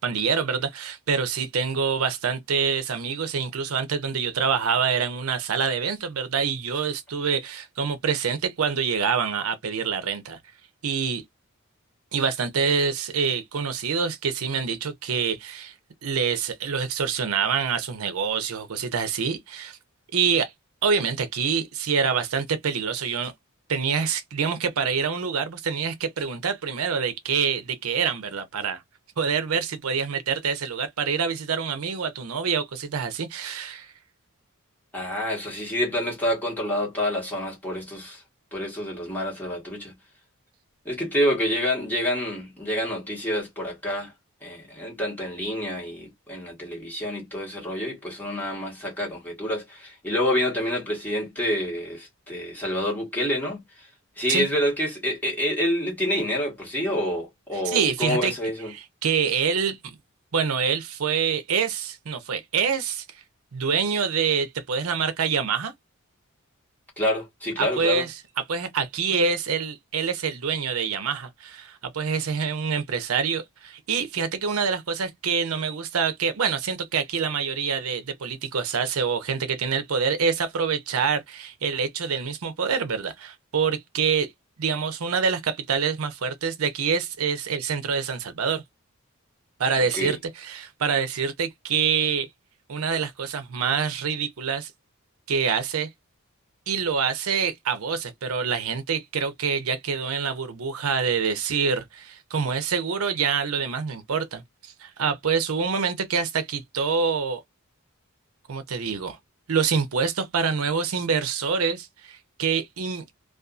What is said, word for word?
pandilleros, ¿verdad? Pero sí tengo bastantes amigos e incluso antes donde yo trabajaba era en una sala de eventos, ¿verdad? Y yo estuve como presente cuando llegaban a, a pedir la renta. Y, y bastantes eh, conocidos que sí me han dicho que les los extorsionaban a sus negocios o cositas así. Y obviamente aquí sí era bastante peligroso. Yo tenías, digamos que para ir a un lugar, pues tenías que preguntar primero de qué, de qué eran, ¿verdad? Para poder ver si podías meterte a ese lugar para ir a visitar a un amigo, a tu novia o cositas así. Ah, eso sí, sí, de plano estaba controlado todas las zonas por estos, por estos de los maras de la trucha. Es que te digo que llegan, llegan, llegan noticias por acá, eh, tanto en línea y en la televisión y todo ese rollo, y pues uno nada más saca conjeturas. Y luego vino también el presidente, este, Salvador Bukele, ¿no? Sí, es Sí. verdad que es, e- e- e- él, tiene dinero de por sí, o, o Sí, ¿cómo fíjate ves que, eso? que él, bueno, él fue, es, no fue, es dueño de, ¿te puedes la marca Yamaha? Claro, sí, Ah, claro, claro. pues, ah, pues aquí es el, él es el dueño de Yamaha. Ah, pues ese es un empresario. Y fíjate que una de las cosas que no me gusta, que, bueno, siento que aquí la mayoría de, de políticos hace o gente que tiene el poder es aprovechar el hecho del mismo poder, ¿verdad? Porque, digamos, una de las capitales más fuertes de aquí es, es el centro de San Salvador. Para Ok. decirte, para decirte que una de las cosas más ridículas que hace y lo hace a voces, pero la gente creo que ya quedó en la burbuja de decir, como es seguro, ya lo demás no importa. Ah, pues hubo un momento que hasta quitó, ¿cómo te digo? Los impuestos para nuevos inversores que, in-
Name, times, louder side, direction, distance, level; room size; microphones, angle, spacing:
voice 1, 0.0-10.4 10.8-11.2 12.1-15.7 16.0-19.8 20.1-20.5 20.8-23.3 23.7-28.8 29.2-33.9 54.3-54.5 57.6-58.3 58.7-59.9 60.3-63.0 63.5-65.7 67.6-68.1 68.5-84.3 84.6-88.6 89.6-92.3 92.7-94.7 95.3-95.9 96.7-107.4 108.5-109.2 109.5-113.0, right 6 dB, 75° right, 0.6 m, -26 dB
voice 2, 34.9-38.2 38.5-40.0 40.8-44.1 44.4-53.9 54.2-58.7 67.0-68.0 89.9-90.2, equal, 10° left, 1.3 m, -27 dB
2.5 x 2.3 x 2.4 m
head